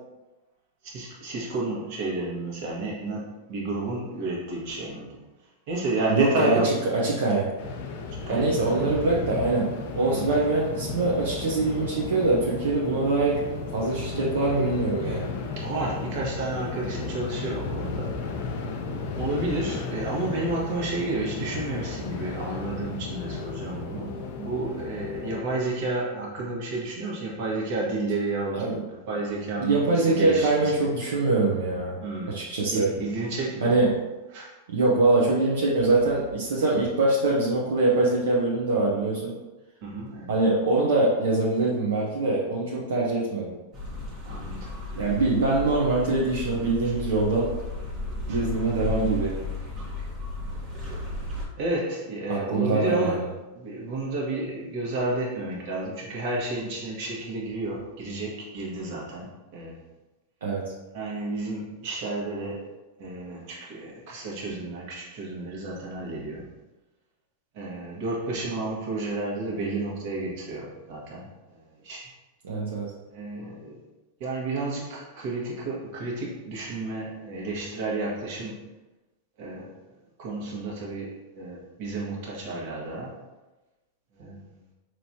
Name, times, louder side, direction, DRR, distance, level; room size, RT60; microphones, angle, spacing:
voice 1, 0.8-5.2 5.7-6.7 8.3-8.9 10.0-10.2 12.0-12.2 15.0-15.2 15.6-18.1 19.2-28.6 28.9-30.7 32.0-32.4 32.7-33.8 34.3-34.5 39.8-40.3 44.2-44.7 48.3-48.5 51.6-53.2 53.5-59.8 60.9-62.6 63.0-66.5 67.5-72.1 73.1-73.8 74.2-78.6 79.4-79.7 80.2-83.1 84.1-84.5, right 2 dB, 60° right, -3 dB, 1.3 m, -31 dB
voice 2, 6.1-6.6 6.9-7.5 8.3-9.7 10.0-13.4 13.7-15.3 28.5-28.8 29.6-32.0 32.3-32.9 33.6-34.0 34.7-39.4 40.3-43.5 44.9-47.5 48.3-49.4 52.3-53.1 60.4-60.7 72.4-72.9, right 2 dB, 80° right, -5 dB, 0.8 m, -23 dB
sound 1, 7.6-25.4, left 4 dB, 60° left, 0.6 m, -34 dB
sound 2, 43.7-51.5, left 3 dB, 40° right, 1.1 m, -34 dB
4.6 x 3.0 x 2.7 m, 1.1 s
hypercardioid pair, 115°, 0 cm